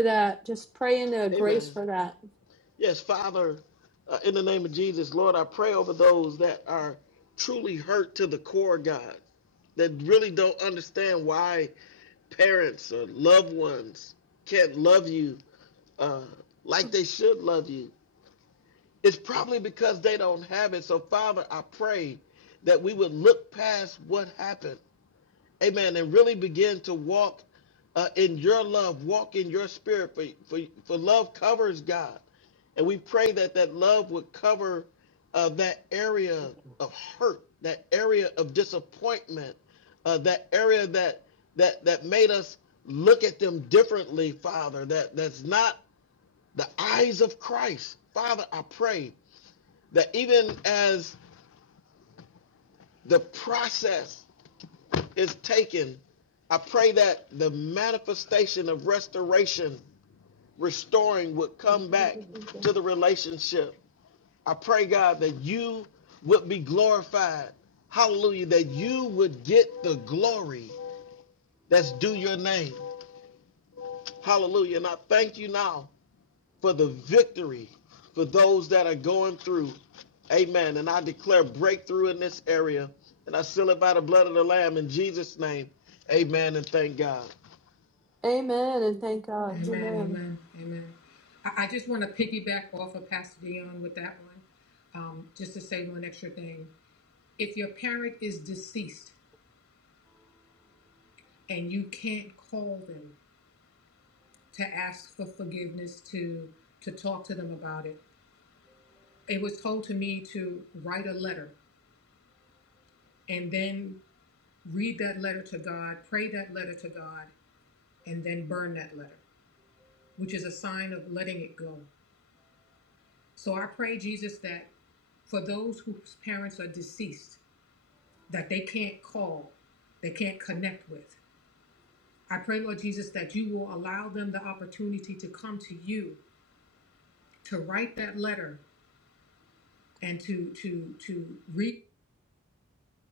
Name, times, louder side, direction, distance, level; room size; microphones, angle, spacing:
voice 1, 0.0-2.1 16.8-16.9 62.5-62.7 88.2-90.2, right 1 dB, 5° right, 0.3 m, -28 dB
voice 2, 1.3-1.7 2.8-3.6 4.1-7.0 7.4-9.2 9.8-11.7 12.4-14.1 14.5-15.4 16.0-16.3 16.6-17.9 19.0-22.2 22.6-24.8 25.6-27.3 27.9-32.2 32.8-34.8 35.3-36.5 36.8-37.4 37.6-39.5 40.0-41.2 41.6-42.5 42.9-45.7 46.5-49.1 49.9-51.2 53.0-54.2 54.6-56.0 56.5-59.8 60.6-63.7 64.5-65.9 66.2-67.5 67.9-71.2 71.7-73.3 73.8-75.9 76.6-77.7 78.2-80.0 80.3-82.9 83.3-85.7 86.1-87.3, left 6 dB, 60° left, 0.4 m, -25 dB
voice 3, 89.5-94.4 94.9-96.7 97.4-99.1 101.5-103.1 104.5-106.5 106.8-107.9 109.3-111.5 113.3-114.0 114.6-117.3 118.1-119.1 120.2-121.8 123.4-124.6 125.3-127.3 128.3-129.5 130.0-131.0 132.3-136.2 137.4-138.6 140.0-141.7, left 3 dB, 85° left, 1.2 m, -34 dB
12.0 x 4.7 x 3.7 m
head